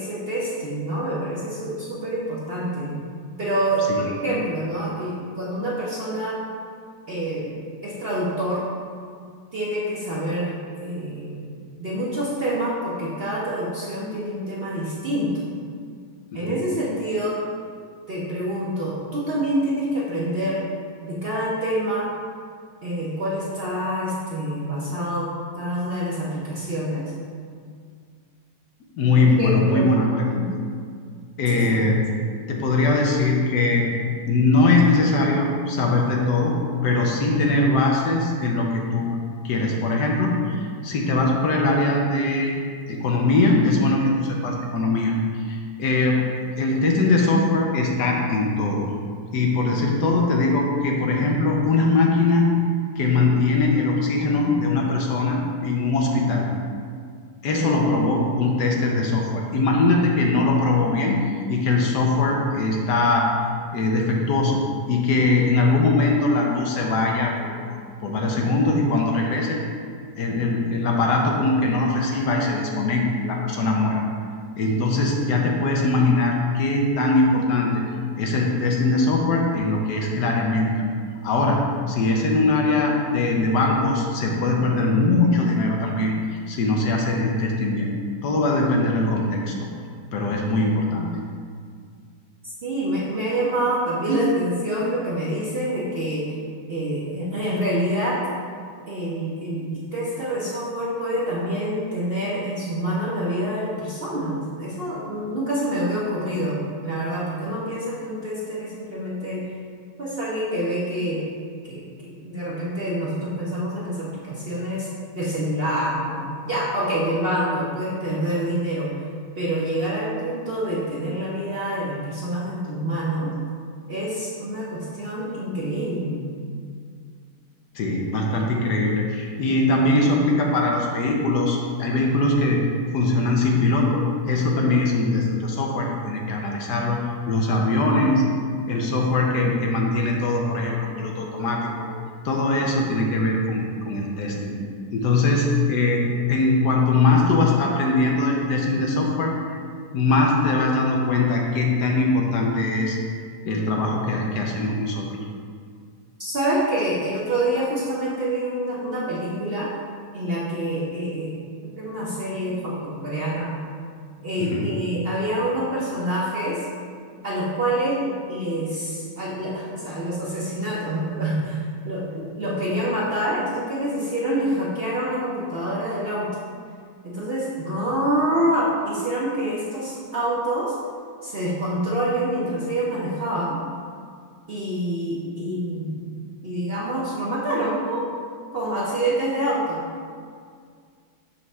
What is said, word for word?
ese testing, ¿no? Me parece su súper importante. Pero, por Sí, ejemplo, ¿no? Y cuando una persona eh, es traductor, tiene que saber eh, de muchos temas porque cada traducción tiene un tema distinto. En ujú. ese sentido, te pregunto, ¿tú también tienes que aprender de cada tema en el cual está este, basado cada una de las aplicaciones? Muy, bueno, muy Ejemplo, buena pregunta. Eh, Te podría decir que no es necesario saber de todo, pero sí tener bases en lo que tú quieres. Por ejemplo, si te vas por el área de economía, es bueno que tú sepas de economía. Eh, el testing de software está en todo. Y por decir todo, te digo que, por ejemplo, una máquina que mantiene el oxígeno de una persona en un hospital, eso lo probó un tester de software. Imagínate que no lo probó bien y que el software está eh, defectuoso y que en algún momento la luz se vaya por, por- por varios segundos y cuando regrese el, el- el aparato como que no lo reciba y se desconecte y la persona muera. Entonces ya te puedes imaginar qué tan importante es el testing de software en lo que es el área médica. Ahora, si es en un área de, de bancos, se puede perder mucho dinero también si no se hace el testing bien. Todo va a depender del contexto, pero es muy importante. sí, me, me ha llamado también la atención lo que me dices de que eh, en, en realidad el, el tester de software puede también tener en sus manos la vida de las personas. Eso nunca se me había ocurrido, la verdad, porque uno piensa que un tester es simplemente pues alguien que ve que, que, que de repente nosotros pensamos en las aplicaciones del celular, ¿no? Ya, ok, del banco, puedes perder dinero, pero llegar al punto de tener la vida de las personas en tus manos es una cuestión increíble. Sí, bastante increíble. Y también eso aplica para los vehículos. Hay vehículos que funcionan sin piloto. Eso también es un test de software, tiene que analizarlo. Los aviones, el software que, que mantiene todo, por ejemplo, piloto automático, todo eso tiene que ver con, con el testing. Entonces, eh, en cuanto más tú vas aprendiendo del testing de software, más te vas dando cuenta qué tan importante es el trabajo que, que hacemos nosotros. Sabes que el otro día justamente vi una, una película en la que, eh, creo que era una serie jo- coreana, eh, Ujú. que había unos personajes a los cuales les, a la- o sea, los asesinatos, ¿no? Lo- los querían matar, entonces ¿qué les hicieron? Les hackearon la computadora del auto. Entonces, ¡grrr! Hicieron que estos autos se descontrolen mientras ellos manejaban y, y, y digamos, lo mataron, ¿no? Con accidentes de auto.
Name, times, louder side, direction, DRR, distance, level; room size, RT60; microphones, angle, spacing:
voice 1, 0.0-2.9 3.4-6.4 7.1-8.6 9.5-15.4 16.3-17.4 18.1-20.6 21.0-22.1 22.8-25.3 25.5-27.0 29.1-29.9 30.3-30.7 31.5-31.8 57.5-57.9 92.4-96.2 96.7-98.2 98.9-109.4 110.0-111.2 111.6-114.9 115.1-118.9 119.4-123.3 123.9-126.2 137.9-138.0 138.5-138.6 156.2-159.7 160.1-161.4 161.8-163.5 164.2-166.7 167.2-176.3 177.0-180.7 181.2-183.6 184.5-186.0 186.4-188.0 188.5-189.8, right 1 dB, 45° right, -7 dB, 0.8 m, -26 dB
voice 2, 29.0-30.3 31.4-32.0 32.5-33.9 34.3-36.5 36.8-39.1 39.4-42.6 42.9-45.1 45.5-46.2 46.6-48.9 49.3-52.5 53.0-56.4 57.4-61.2 61.5-63.3 63.7-64.6 64.9-67.6 68.0-69.6 70.2-74.0 74.6-77.8 78.2-80.7 81.2-81.6 81.9-86.1 86.5-87.9 88.2-89.5 90.1-91.1 127.7-132.6 132.9-137.0 137.3-138.3 138.7-141.9 142.2-144.6 144.9-149.3 149.9-153.0 153.4-155.0 164.4-164.7, left 2 dB, 70° left, 0 dB, 1.2 m, -21 dB
5.7 x 3.1 x 5.4 m, 2.1 s
omnidirectional pair, 1.9 m